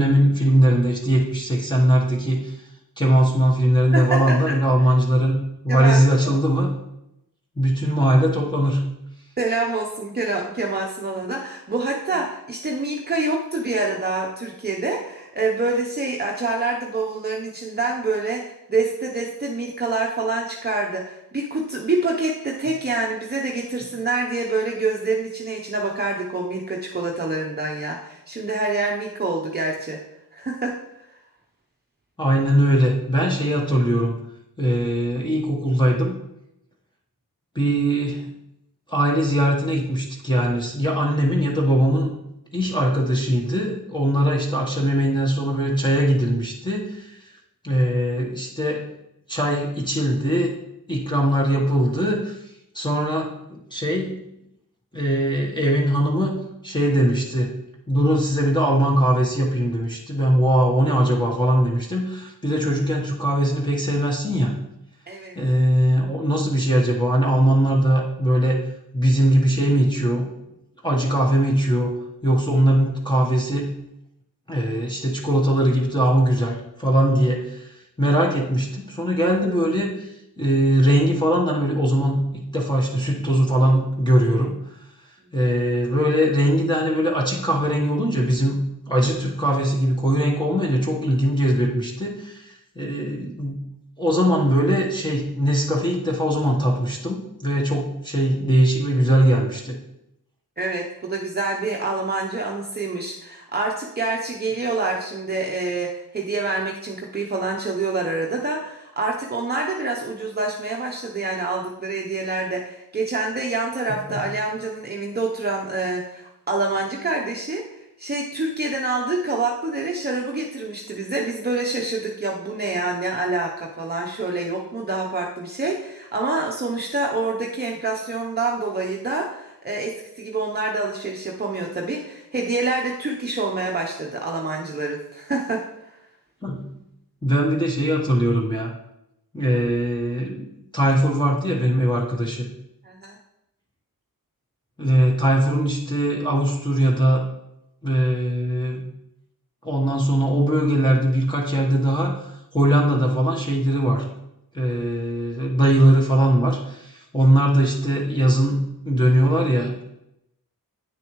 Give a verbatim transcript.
dönemin filmlerinde işte yetmiş seksenlerdeki Kemal Sunal filmlerinde falan da böyle Almancıların valizi açıldı mı bütün mahalle toplanır. Selam olsun Kemal, Kemal Sunal'a da. Bu hatta işte Milka yoktu bir ara daha Türkiye'de. Ee, böyle şey açarlardı bavulların içinden böyle deste deste Milkalar falan çıkardı. Bir kutu, bir pakette tek yani bize de getirsinler diye böyle gözlerin içine içine bakardık o Milka çikolatalarından ya. Şimdi her yer Milka oldu gerçi. Aynen öyle. Ben şeyi hatırlıyorum. Ee, ilkokuldaydım. Bir aile ziyaretine gitmiştik yani. Ya annemin ya da babamın iş arkadaşıydı. Onlara işte akşam yemeğinden sonra böyle çaya gidilmişti. Ee, işte çay içildi, ikramlar yapıldı. Sonra şey e, evin hanımı şey demişti. Durun size bir de Alman kahvesi yapayım demişti. Ben wow o ne acaba falan demiştim. Bir de çocukken Türk kahvesini pek sevmezsin ya. Evet. Ee, o nasıl bir şey acaba? Hani Almanlar da böyle bizim gibi şey mi içiyor? Acı kahve mi içiyor? Yoksa onların kahvesi e, işte çikolataları gibi daha mı güzel falan diye merak etmiştim. Sonra geldi böyle e, rengi falan da böyle o zaman ilk defa işte süt tozu falan görüyorum. E, böyle rengi de hani böyle açık kahverengi olunca bizim acı Türk kahvesi gibi koyu renk olmayınca çok ilgimi cezbetmişti. E, o zaman böyle şey Nescafe'yi ilk defa o zaman tatmıştım ve çok şey değişik ve güzel gelmişti. Evet, bu da güzel bir Almanca anısıymış. Artık gerçi geliyorlar şimdi e, hediye vermek için kapıyı falan çalıyorlar arada da. Artık onlar da biraz ucuzlaşmaya başladı yani aldıkları hediyelerde. Geçen de yan tarafta Ali amcanın evinde oturan e, Almancı kardeşi şey Türkiye'den aldığı Kavaklıdere şarabı getirmişti bize. Biz böyle şaşırdık ya bu ne ya ne alaka falan şöyle yok mu daha farklı bir şey. Ama sonuçta oradaki enflasyondan dolayı da e, eskisi gibi onlar da alışveriş yapamıyor tabii. Hediyeler de Türk iş olmaya başladı Almancıların. Ben bir de şeyi hatırlıyorum ya. Ee, Tayfur vardı ya benim ev arkadaşı. Ee, Tayfur'un işte Avusturya'da ee, ondan sonra o bölgelerde birkaç yerde daha Hollanda'da falan şeyleri var. Ee, dayıları falan var. Onlar da işte yazın dönüyorlar ya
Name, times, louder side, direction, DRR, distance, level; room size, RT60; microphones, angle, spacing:
voice 1, 0.0-2.6 3.0-5.3 5.6-6.7 7.6-8.8 32.2-34.1 34.6-36.1 37.5-38.3 38.9-42.1 42.5-47.3 47.6-48.9 49.3-50.5 50.9-52.4 52.7-53.3 53.7-54.2 54.9-57.5 57.9-64.5 65.3-68.6 68.9-70.3 70.8-72.0 72.2-73.7 74.5-84.6 85.3-88.6 88.9-93.6 94.0-99.8 114.1-114.2 136.4-136.7 137.2-138.7 139.3-140.5 140.7-142.5 144.8-147.2 147.8-148.9 149.6-154.0 154.5-158.6 158.9-159.8, equal, 10° left, -1 dB, 1.2 m, -20 dB
voice 2, 3.9-4.5 5.7-6.0 9.4-30.0 30.3-30.8 65.1-65.3 100.6-135.9 142.8-143.2, right 3 dB, 25° right, 0 dB, 0.8 m, -26 dB
9.2 x 6.9 x 3.1 m, 0.84 s
wide cardioid pair, 125°, 38 cm